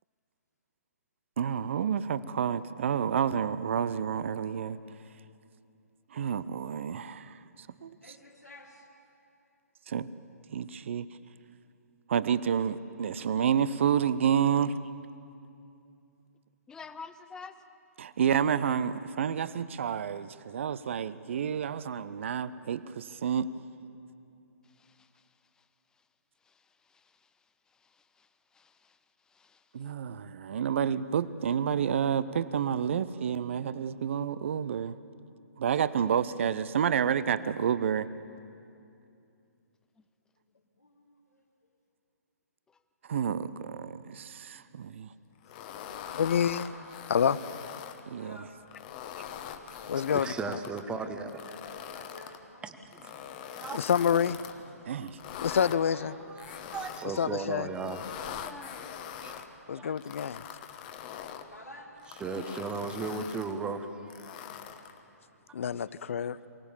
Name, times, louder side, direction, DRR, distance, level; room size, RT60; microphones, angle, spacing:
voice 1, 1.4-4.8 6.1-8.0 9.9-10.1 10.5-11.1 12.1-14.7 18.0-23.5 29.7-35.0 35.6-38.1 43.1-45.1 48.1-48.4 54.9-55.0, right 8 dB, 50° right, 16 dB, 0.6 m, -29 dB
voice 2, 8.0-8.9 35.8-35.9 40.4-41.7 44.8-46.3 48.2-48.6 50.9-51.1 51.4-52.7 55.4-55.8 61.4-62.0 62.3-62.6, left 2 dB, 85° left, 0 dB, 3.1 m, -52 dB
voice 3, 16.7-17.5 24.8-25.1 26.5-26.6 26.9-27.1 27.8-28.3 28.5-29.0 29.3-29.6 58.3-58.7, left 5 dB, 10° left, 11 dB, 0.6 m, -48 dB
sound 1, 45.5-48.0 48.6-50.8 51.3-52.4 52.9-54.5 55.1-55.8 56.4-57.2 57.8-59.5 60.0-61.5 62.0-63.5 64.1-65.0, left 9 dB, 30° left, 1.2 m, -42 dB
voice 4, 46.1-46.7 47.1-47.4 49.9-50.3 53.7-54.3 55.4-56.1 57.2-57.7 59.7-60.4 65.5-66.4, left 7 dB, 50° left, 17 dB, 0.5 m, -27 dB
voice 5, 49.8-51.4 52.6-53.9 56.2-58.4 59.2-59.4 59.7-60.0 62.2-64.4 65.5-65.6, right 4 dB, 10° right, 8 dB, 1.0 m, -37 dB
23.5 x 18.0 x 7.2 m, 2.6 s
figure-of-eight pair, 125°, 9 cm